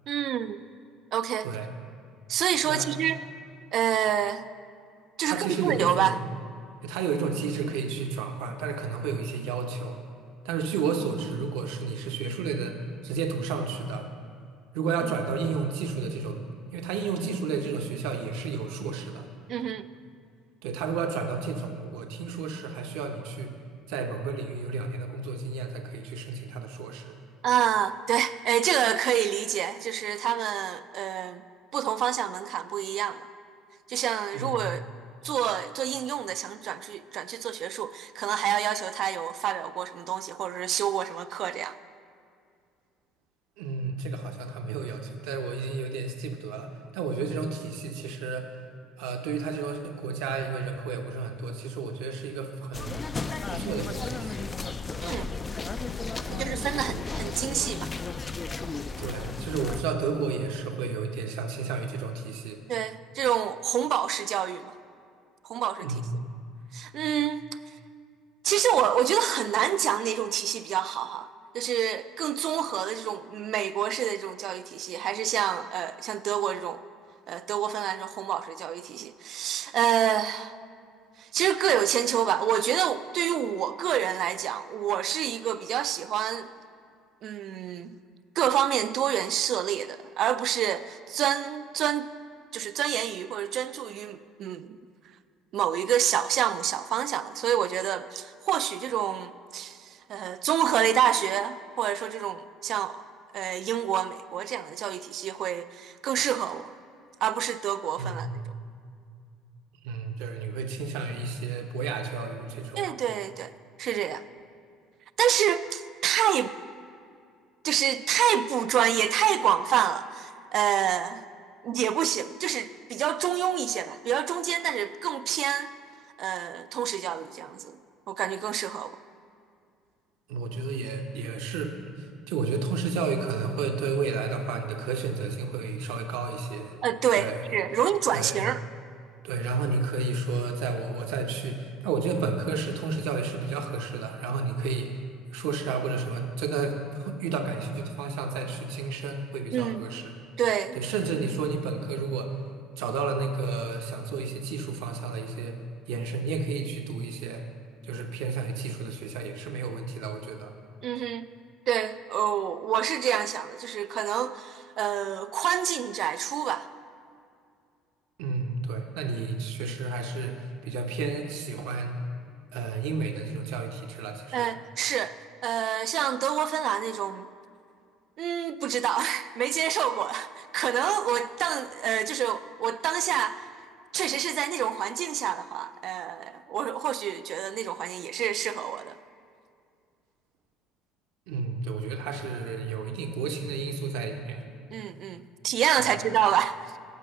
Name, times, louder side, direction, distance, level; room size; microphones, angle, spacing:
voice 1, 0.1-0.6 1.1-1.5 2.3-3.2 3.7-4.5 5.2-6.2 19.5-19.9 27.4-31.4 31.7-33.3 33.9-34.8 35.2-41.8 55.0-55.3 56.4-57.9 62.7-64.8 65.5-65.9 66.7-67.5 68.4-71.3 71.5-76.8 77.3-80.5 81.2-86.5 87.2-88.0 88.4-92.1 92.5-94.8 95.5-103.0 103.3-106.7 107.2-108.4 112.8-113.5 113.8-114.2 115.2-116.6 117.6-121.2 121.6-125.7 126.2-127.8 128.1-129.0 136.8-138.6 149.5-149.9 150.4-150.8 160.8-161.3 161.7-166.7 174.3-175.1 175.4-177.3 178.2-183.5 183.9-189.0 194.7-196.7, right 10 dB, 60° right, 0.3 m, -28 dB
voice 2, 2.6-3.0 5.2-6.2 6.8-10.0 10.4-12.8 13.0-14.1 14.7-16.4 16.7-19.3 20.6-23.5 23.9-27.1 34.3-34.7 43.6-48.5 49.0-53.0 53.5-54.5 56.3-57.0 59.0-62.6 65.8-66.2 108.0-108.4 109.8-112.9 130.3-136.8 137.2-137.4 138.1-138.4 139.2-145.0 145.3-150.1 150.7-152.4 152.8-155.6 155.9-157.4 157.8-160.5 168.2-172.0 172.5-174.5 191.3-194.4 195.8-196.0, right 4 dB, 75° right, 0.7 m, -31 dB
sound 1, 52.7-59.8, left 4 dB, 30° left, 0.4 m, -34 dB
8.2 x 5.2 x 6.5 m
hypercardioid pair, 75°, 0 cm